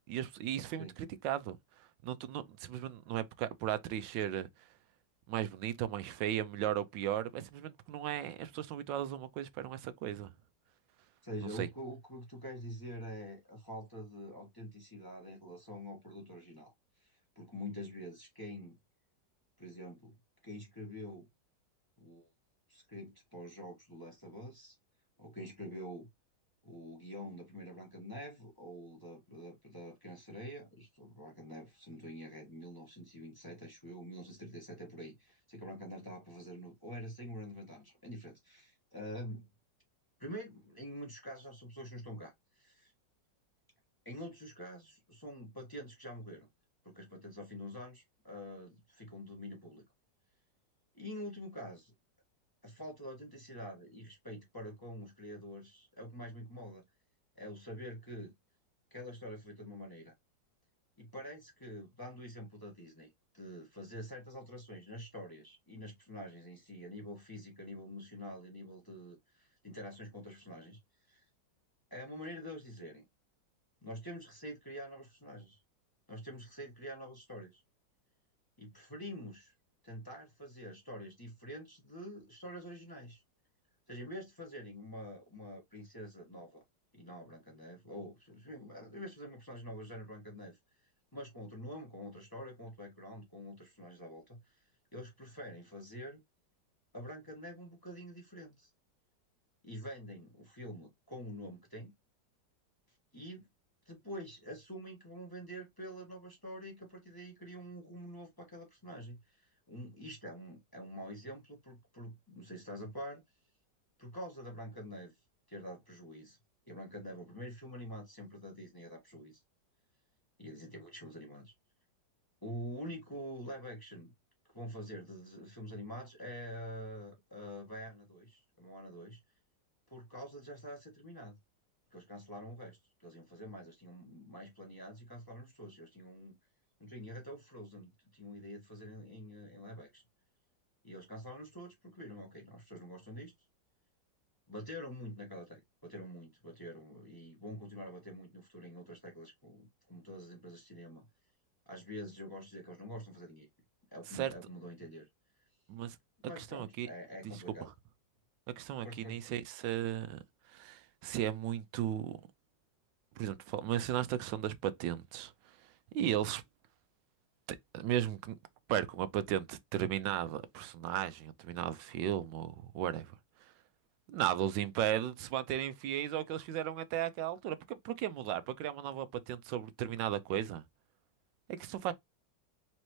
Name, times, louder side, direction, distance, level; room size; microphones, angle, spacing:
voice 1, 0.1-1.6 2.0-4.5 5.3-10.3 11.6-11.7 154.1-154.3 155.7-156.0 156.4-156.9 158.6-160.2 160.5-162.2 163.2-165.3 165.9-166.4 167.5-168.3 168.7-173.1 174.1-180.6 181.5-181.9, right 11 dB, 85° right, 1.3 m, -35 dB
voice 2, 11.2-16.7 17.0-18.8 19.6-20.1 20.4-21.3 22.0-22.3 22.7-24.8 25.2-26.1 26.6-39.5 40.2-42.9 44.0-46.5 46.8-49.8 50.9-51.9 52.6-56.8 57.3-58.3 58.9-60.1 61.0-63.1 63.3-70.8 71.1-71.2 71.9-73.0 73.8-75.6 76.1-77.6 78.6-79.5 79.8-83.2 83.9-86.6 86.9-90.6 91.1-94.6 94.9-96.2 96.9-98.7 99.6-101.9 103.1-103.5 103.8-113.2 114.0-115.1 115.5-116.4 116.7-119.4 120.4-121.5 122.4-124.1 124.5-129.2 129.9-131.4 131.9-136.4 136.8-140.0 140.8-143.3 144.5-151.0 151.7-153.5 153.9-155.1 156.2-157.7 158.8-159.2, equal, 15° left, 1.3 m, -46 dB
4.3 x 3.1 x 3.0 m
omnidirectional pair, 1.9 m